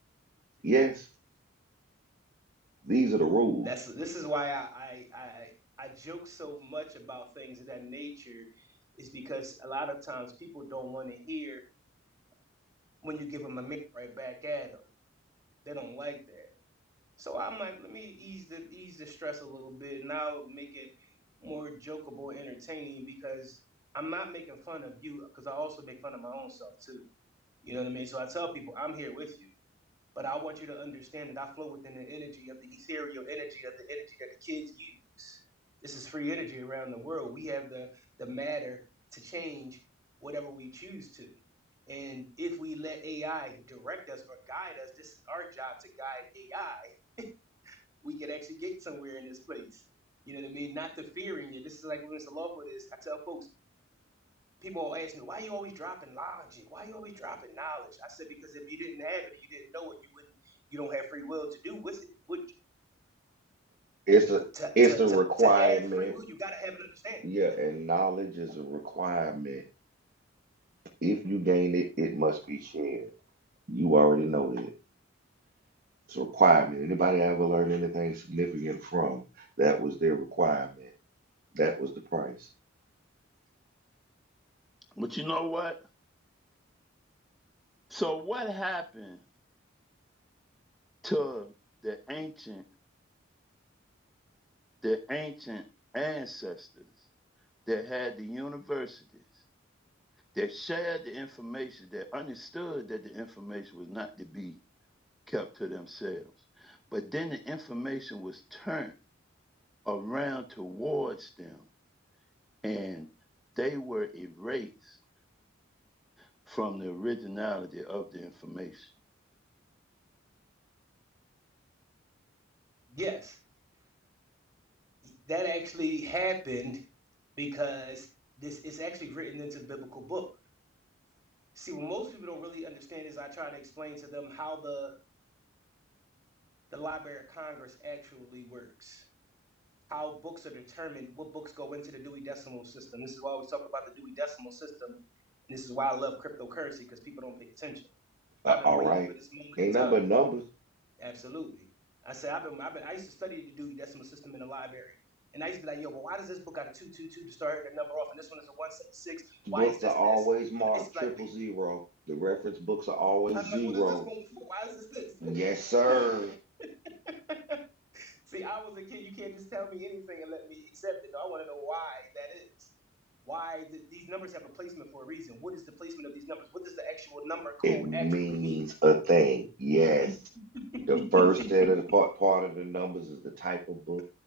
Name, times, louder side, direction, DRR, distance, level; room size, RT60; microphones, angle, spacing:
voice 1, 0.6-1.1 2.9-3.7 64.1-64.4 64.8-66.1 67.2-69.6 71.0-73.1 73.7-74.7 76.1-80.9 81.5-82.5 148.4-149.1 149.6-150.4 159.5-161.8 162.1-164.0 165.2-166.3 177.6-180.1 180.9-184.0, right 2 dB, 45° right, 3 dB, 1.1 m, -26 dB
voice 2, 3.6-5.5 5.8-8.7 9.0-11.6 13.0-14.8 15.7-16.5 17.2-21.1 21.4-23.6 23.9-27.0 27.6-29.5 30.2-35.4 35.8-38.8 39.1-39.8 40.2-41.3 41.9-46.9 47.6-47.8 48.0-49.8 50.3-53.4 54.6-60.2 60.7-62.4 64.6-67.2 122.9-123.4 125.0-126.8 127.4-128.1 128.4-130.3 131.6-134.9 136.7-139.0 139.9-144.9 145.5-147.7 148.5-149.0 149.3-150.0 151.0-151.6 152.0-154.9 155.3-160.3 160.6-161.3 163.3-165.3 165.9-166.1 167.1-167.6 167.9-172.7 173.2-176.4 176.6-178.6, right 1 dB, 15° right, 5 dB, 2.8 m, -39 dB
voice 3, 85.0-85.7 87.9-89.2 91.0-91.5 91.8-92.6 94.8-95.6 95.9-96.8 97.7-99.0 99.3-99.4 100.3-104.6 105.3-106.3 106.6-108.9 109.8-111.6 112.6-113.1 113.6-115.0 116.2-118.9, equal, ahead, 4 dB, 0.8 m, -36 dB
12.5 x 10.0 x 2.3 m, 0.27 s
head